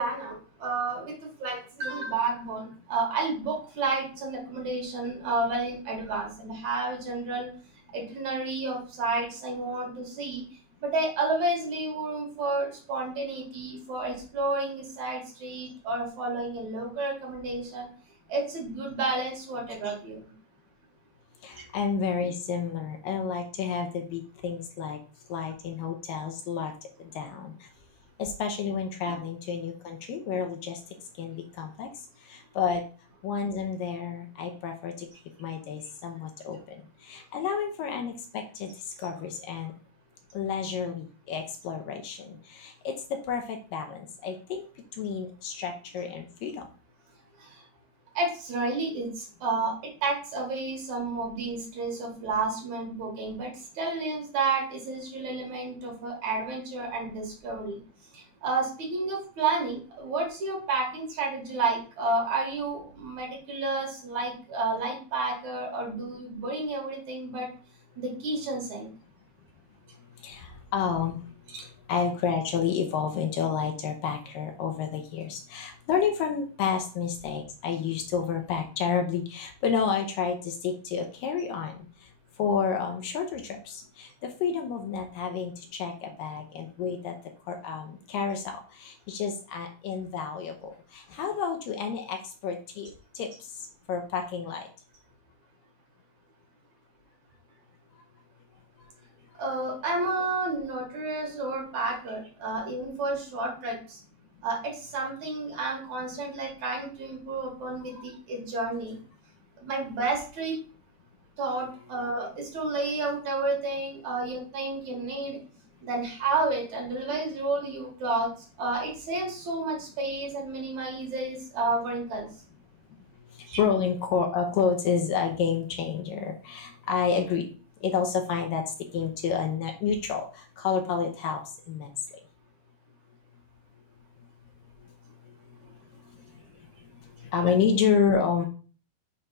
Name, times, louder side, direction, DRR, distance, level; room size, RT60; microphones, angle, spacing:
voice 1, 0.0-7.5 7.9-10.4 10.8-17.9 18.3-20.2 21.6-21.7 47.4-47.5 48.1-49.7 50.0-57.8 58.1-67.5 68.0-68.9 71.5-71.6 99.4-104.0 104.4-109.0 109.6-110.6 111.4-115.4 115.8-118.3 118.6-122.3 123.5-123.6, right 3 dB, 55° right, 0 dB, 2.5 m, -31 dB
voice 2, 21.4-25.0 25.3-26.7 27.0-27.7 28.2-30.8 31.2-31.9 32.2-32.8 33.2-35.1 35.4-39.7 40.3-44.6 44.9-46.7 70.2-71.3 71.6-81.9 82.4-87.2 87.5-92.9 93.2-93.3 93.9-94.7 123.3-127.5 127.8-131.4 131.7-131.9 137.2-138.5, left 6 dB, 75° left, 4 dB, 2.3 m, -30 dB
6.8 x 3.6 x 5.5 m, 0.38 s
omnidirectional pair, 4.3 m